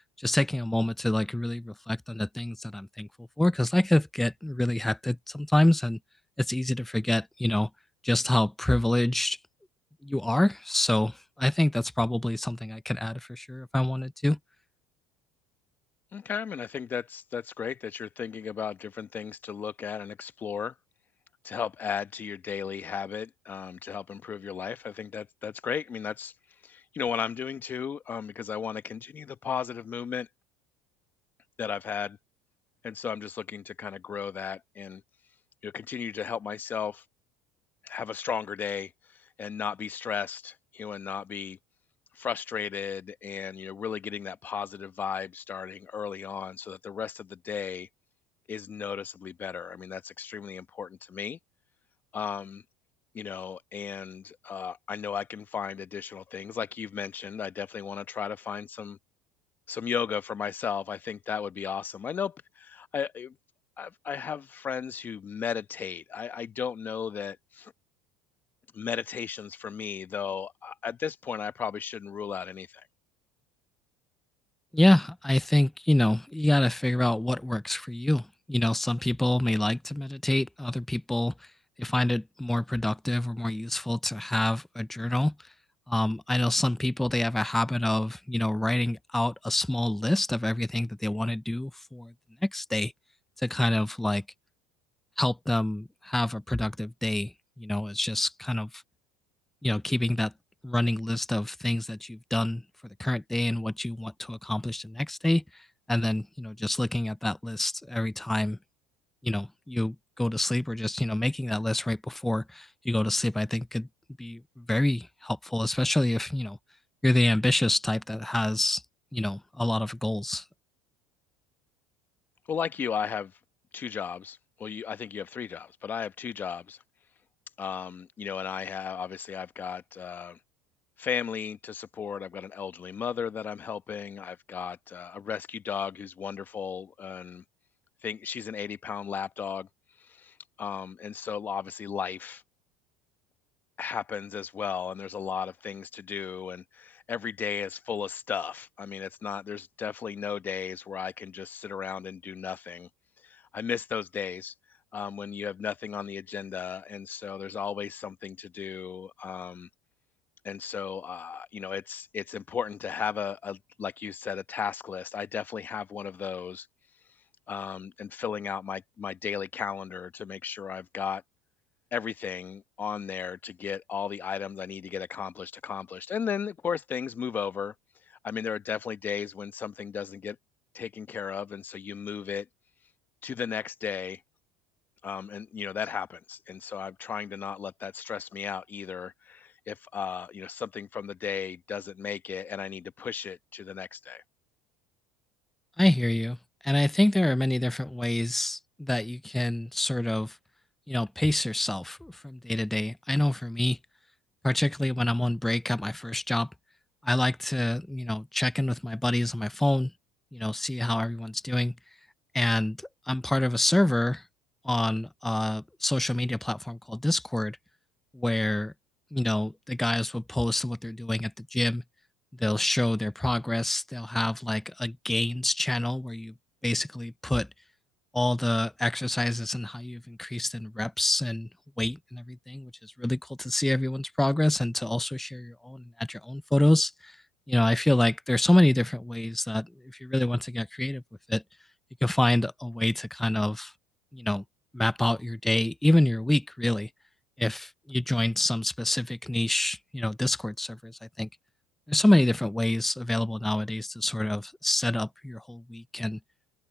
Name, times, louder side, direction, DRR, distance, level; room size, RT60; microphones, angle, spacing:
voice 1, 0.2-6.0 6.4-7.7 8.0-9.4 10.0-14.4 74.7-81.3 81.8-85.3 85.9-92.1 92.4-92.9 93.4-94.2 95.2-98.7 99.6-100.3 100.6-102.6 103.0-108.6 109.2-113.9 114.2-116.6 117.0-118.8 119.1-120.4 195.8-196.4 196.6-200.4 200.9-203.8 204.4-206.5 207.0-209.9 210.3-211.7 212.3-214.2 214.6-217.6 218.1-218.7 219.1-221.8 222.3-226.3 226.6-227.5 228.1-231.5 231.8-237.2 237.5-241.0 241.3-241.4 242.0-243.7 244.1-244.4 244.7-246.9 247.4-251.3 251.9-256.2, left 1 dB, 5° left, 0.4 m, -27 dB
voice 2, 16.1-20.7 21.4-26.3 26.6-30.3 31.6-32.2 32.8-35.0 35.6-37.0 37.8-41.6 42.1-47.9 48.5-51.4 52.1-52.6 53.1-59.0 59.7-63.4 63.8-67.7 68.7-72.9 122.5-123.3 123.7-126.8 127.6-130.4 131.0-137.4 138.0-139.7 140.0-142.4 143.8-152.9 153.2-154.5 154.9-159.7 160.4-166.7 167.5-171.2 171.9-177.7 178.1-180.4 180.7-182.5 183.2-184.2 185.0-194.2, left 7 dB, 30° left, 0.9 m, -35 dB
open air
supercardioid pair, 115°, 6 cm